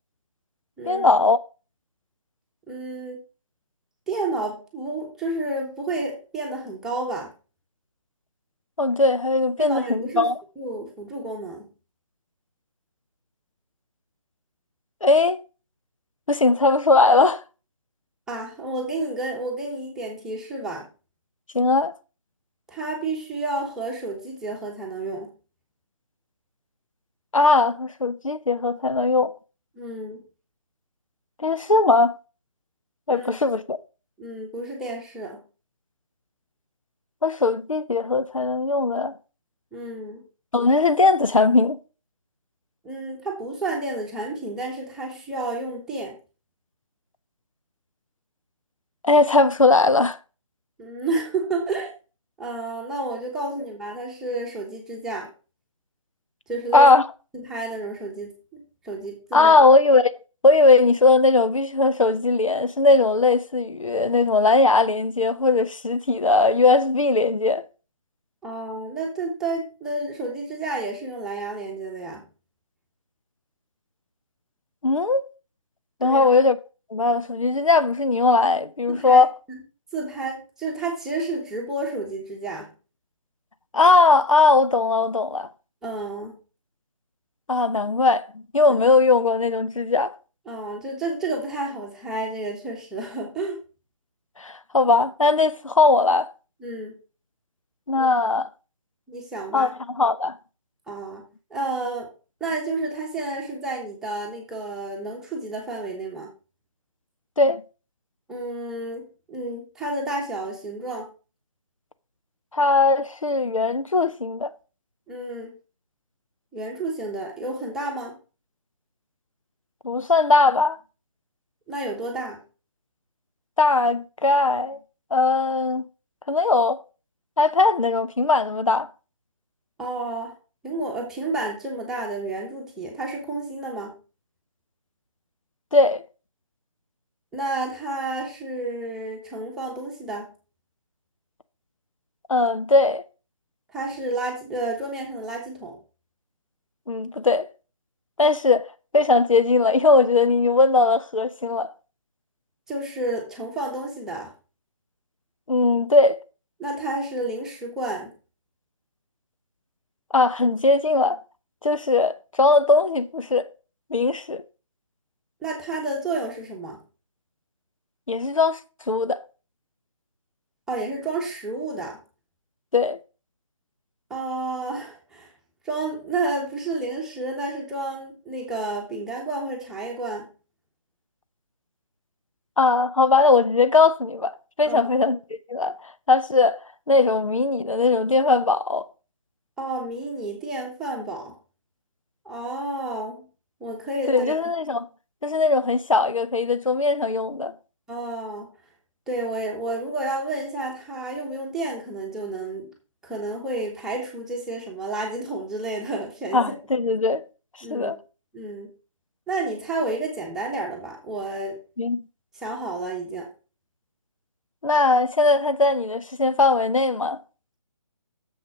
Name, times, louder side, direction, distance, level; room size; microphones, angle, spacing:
voice 1, 0.9-1.4 8.8-10.4 15.0-15.4 16.3-17.4 21.5-21.9 27.3-29.3 31.4-32.1 33.1-33.8 37.2-39.1 40.5-41.8 49.0-50.2 56.7-57.0 59.3-60.1 60.4-67.6 74.8-75.3 76.0-76.6 76.9-79.3 83.7-85.5 87.5-88.3 88.5-90.1 94.4-96.3 97.9-98.5 99.5-100.4 107.4-107.6 112.5-114.5 119.8-120.8 123.6-124.8 125.1-125.8 126.3-126.8 127.4-128.9 135.7-136.0 142.3-143.0 146.9-147.5 148.2-148.6 148.9-151.7 155.5-156.2 160.1-161.2 161.6-163.5 163.9-164.4 168.1-168.6 168.9-169.2 172.7-173.0 182.6-184.3 184.6-185.2 185.5-186.6 186.9-188.9 194.1-194.9 195.2-197.5 206.3-207.2 207.7-208.0 211.8-212.0 214.6-217.2, left 3 dB, 75° left, 0.6 m, -19 dB
voice 2, 2.7-3.2 4.1-7.3 9.6-10.3 10.6-11.7 18.3-20.9 22.7-25.3 29.8-30.2 33.1-33.3 34.2-35.4 39.7-40.2 42.8-46.2 50.8-51.9 52.4-55.3 56.5-56.9 57.3-59.5 68.4-72.3 76.0-76.3 78.9-79.6 79.9-82.7 85.8-86.4 90.5-93.6 96.6-97.0 97.9-98.1 99.1-99.7 100.9-101.2 101.5-102.1 102.4-106.3 108.3-111.1 115.1-115.6 116.5-118.2 121.7-122.4 129.8-130.3 130.6-134.0 137.3-140.3 143.7-145.8 152.7-154.3 156.6-158.1 165.4-166.8 170.7-172.0 174.1-175.3 175.6-180.3 184.7-184.9 189.6-191.3 192.2-193.3 193.6-194.3 197.9-198.5 199.1-202.7 203.0-206.5 207.6-207.9 208.3-208.7 209.3-211.6 212.3-213.3, right 2 dB, 5° right, 1.2 m, -30 dB
7.1 x 6.5 x 5.0 m
figure-of-eight pair, 145°, 17 cm